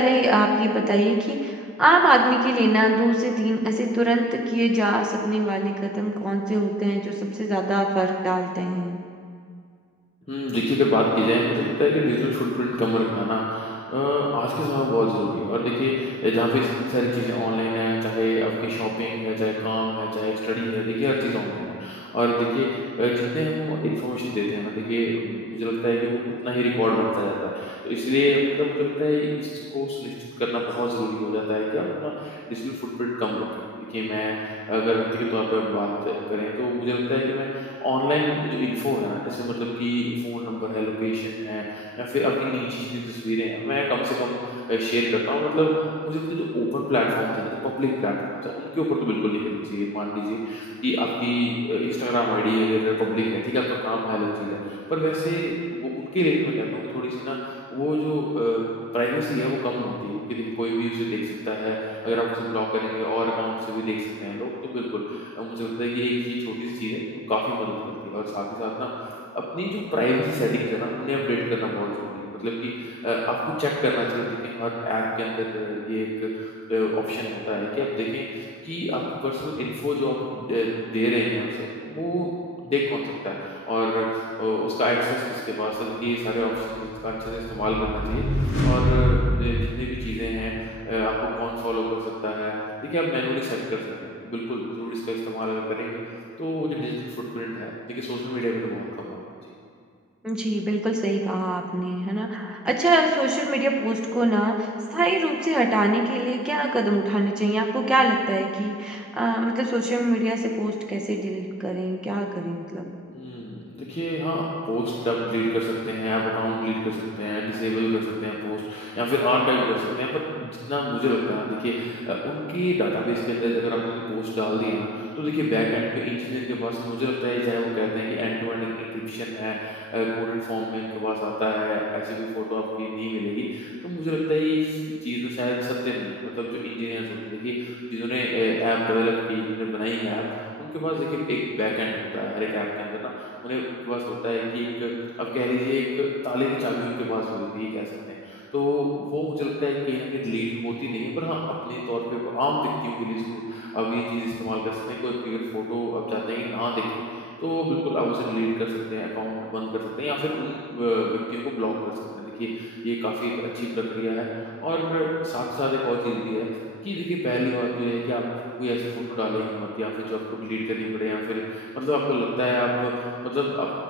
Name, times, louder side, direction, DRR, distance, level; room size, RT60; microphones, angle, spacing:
voice 1, 0.0-9.0 100.2-112.9, right 1 dB, 5° right, -2 dB, 0.6 m, -23 dB
voice 2, 10.3-33.5 33.9-58.6 58.9-67.0 67.3-67.7 68.0-82.3 82.6-92.5 92.8-96.0 96.4-99.2 113.1-144.9 145.2-166.5 166.8-168.2 168.6-173.7, left 1 dB, 30° left, -3 dB, 0.8 m, -26 dB
sound 1, 86.8-90.6, equal, 60° left, 2.2 m, -25 dB
9.5 x 6.6 x 6.7 m, 2.1 s
head